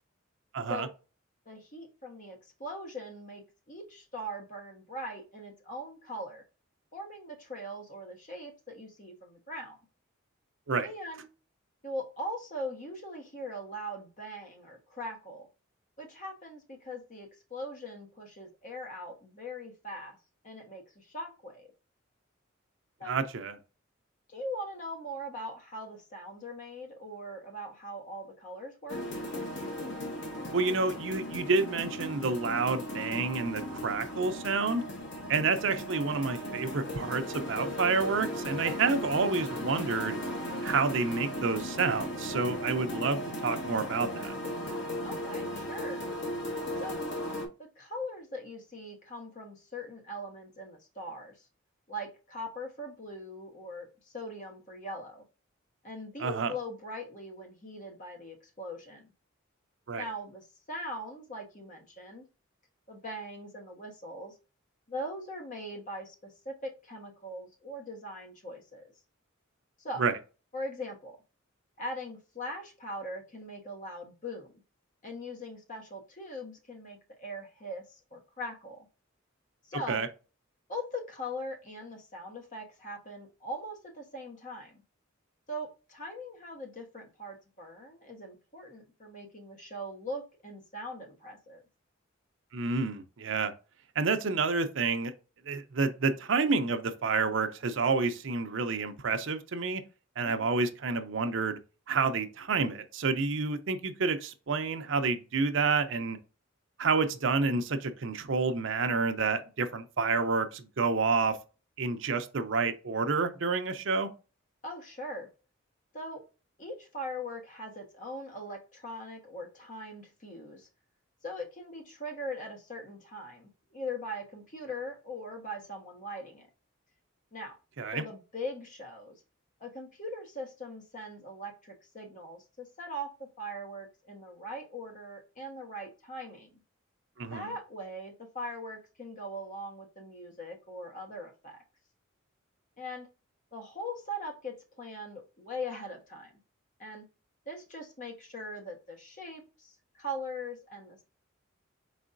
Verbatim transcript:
So, Uh-huh. the heat from the explosion makes each star burn bright in its own color, forming the trails or the shapes that you see from the ground. Right. And you will also usually hear a loud bang or crackle, which happens because the explosion pushes air out very fast and it makes a shock wave. Now, Gotcha. do you want to know more about how the sounds are made or about how all the colors work? Well, you know, you you did mention the loud bang and the crackle sound, and that's actually one of my favorite parts about fireworks, and I have always wondered how they make those sounds. So I would love to talk more about that. Okay, sure. So, the colors that you see come from certain elements in the stars, like copper for blue or sodium for yellow, and these Uh-huh. glow brightly when heated by the explosion. Right. Now, the sounds, like you mentioned, the bangs and the whistles, those are made by specific chemicals or design choices. So, Right. for example, adding flash powder can make a loud boom, and using special tubes can make the air hiss or crackle. So, Okay. both the color and the sound effects happen almost at the same time. So, timing how the different parts burn is important for making the show look and sound impressive. Mm, yeah. And that's another thing. The, the the timing of the fireworks has always seemed really impressive to me, and I've always kind of wondered how they time it. So do you think you could explain how they do that and how it's done in such a controlled manner that different fireworks go off in just the right order during a show? Oh, sure. So each firework has its own electronic or timed fuse, so it can be triggered at a certain time, either by a computer or by someone lighting it. Now, for the Okay. big shows, a computer system sends electric signals to set off the fireworks in the right order and the right timing. Hmm. That way, the fireworks can go along with the music or other effects. And the whole setup gets planned way ahead of time. And this just makes sure that the shapes, colors, and the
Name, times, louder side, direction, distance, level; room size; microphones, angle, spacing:
voice 1, 0.5-0.9 10.7-10.9 23.0-23.6 30.5-34.8 35.3-40.2 40.6-44.3 56.2-56.5 59.9-60.0 70.0-70.1 79.9-80.1 92.5-93.5 94.0-95.1 95.5-99.8 100.2-101.6 101.9-106.2 106.8-111.4 111.8-114.1 127.8-128.0 137.2-137.5, right 4 dB, 65° right, 0.6 m, -29 dB
voice 2, 1.4-6.4 6.9-9.8 10.8-11.2 11.8-15.5 16.0-20.2 20.4-21.7 23.0-23.2 24.3-29.0 38.6-39.0 45.0-46.0 46.8-47.0 47.6-51.5 51.9-55.2 55.8-59.1 60.0-62.2 62.9-64.4 64.9-68.8 69.8-70.0 70.5-71.2 71.8-74.5 75.0-78.9 79.6-80.1 80.7-84.8 85.5-91.6 100.2-100.5 114.6-115.3 115.9-116.2 116.6-120.7 121.2-126.4 127.3-127.6 127.9-129.2 129.6-136.5 137.3-141.6 142.8-143.1 143.5-146.3 146.8-147.0 147.5-151.0, equal, 40° left, 1.2 m, -41 dB
sound 1, 28.9-47.5, left 1 dB, 60° left, 1.2 m, -36 dB
4.5 x 4.1 x 2.5 m
head